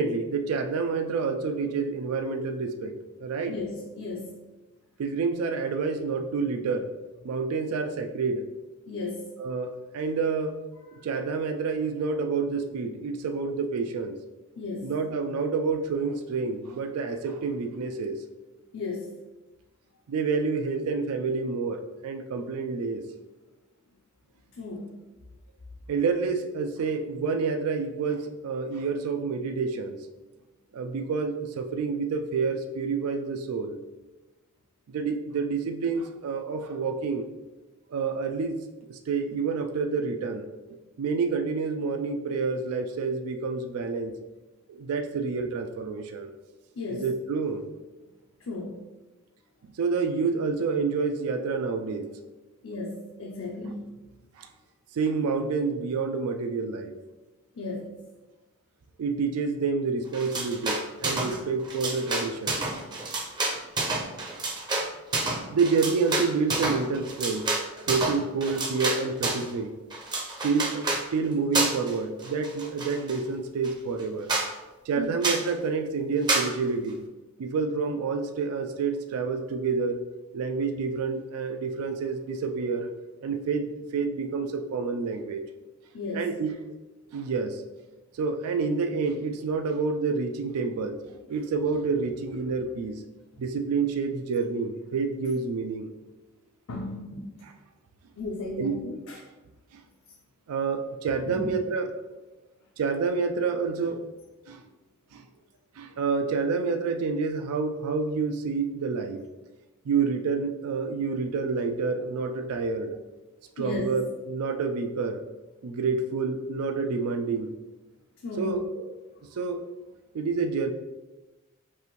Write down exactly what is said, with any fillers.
The Charna Mantra also teaches environmental respect, right? Yes, yes, Pilgrims are advised not to litter. Mountains are sacred. yes, Uh, and uh, Chada Mantra is not about the speed, it's about the patience. yes, Not, not about showing strength, but the accepting weaknesses. yes, They value health and family more and complain less. true. Elderless uh, say one yatra equals uh, years of meditations uh, because suffering with the fears purifies the soul. The, di- the disciplines uh, of walking uh, early s- stay even after the return. Many continuous morning prayers, lifestyles becomes balanced. That's the real transformation. Is Yes, it true? true. So the youth also enjoys yatra nowadays, Yes, exactly. seeing mountains beyond material life. Yes, It teaches them the responsibility and respect for the tradition. The journey also builds a mental strength, facing cold, fear, and fatigue. Still, still moving forward. That, that lesson stays forever. Chardham Yatra connects Indian spirituality. People from all sta- uh, states travel together. Language different, uh, differences disappear, and faith faith becomes a common language. And yes, it- yes, so and in the end, it's not about the reaching temples. It's about a reaching inner peace. Discipline shapes journey. Faith gives meaning. yes, exactly. Uh, Chardham Yatra, Chardham Yatra also, uh, Chardham Yatra changes how, how you see the life. You return, uh, you return lighter, not a tired, stronger, Yes, not a weaker, grateful, not a demanding. true. So, so it is a journey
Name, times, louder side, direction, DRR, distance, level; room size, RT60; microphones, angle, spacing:
voice 1, 0.0-3.5 5.0-6.9 7.2-8.5 9.4-10.6 11.0-14.2 14.8-18.2 20.1-23.1 25.9-30.0 30.7-33.8 34.9-37.3 37.9-38.6 38.9-44.1 44.7-46.3 46.9-47.7 49.6-52.1 54.4-54.5 54.9-56.9 59.0-62.7 65.5-67.5 67.9-69.7 70.4-74.4 74.9-77.0 77.4-80.0 80.3-82.9 83.2-85.4 86.1-86.7 87.1-87.6 88.1-91.0 91.3-93.0 93.4-95.9 97.4-97.5 98.6-98.8 99.7-99.8 100.5-101.9 102.8-104.0 104.5-104.6 105.1-105.2 105.8-109.2 109.9-113.0 113.6-115.2 115.6-117.5 118.4-118.8 119.3-119.6 120.1-120.7, right 4 dB, 80° right, 6 dB, 0.3 m, -28 dB
voice 2, 3.5-4.4 8.9-9.3 10.9-11.0 14.6-14.9 18.7-19.2 24.5-24.9 46.8-47.1 48.4-48.9 52.6-54.0 54.4-54.5 57.6-58.0 74.9-75.1 85.9-86.4 91.1-91.2 96.7-97.5 98.2-99.3 101.3-101.6 113.6-113.9 118.2-118.6 119.3-119.4, left 3 dB, 65° left, -1 dB, 0.5 m, -35 dB
sound 1, 60.1-61.4 61.6-69.5 69.9-71.0 71.5-71.9 72.2-73.2 73.6-73.7 74.0-74.1 74.3-74.5 75.2-75.5 76.3-76.5, right 2 dB, 20° right, 0.5 m, -29 dB
5.3 x 2.5 x 3.1 m, 1.1 s
head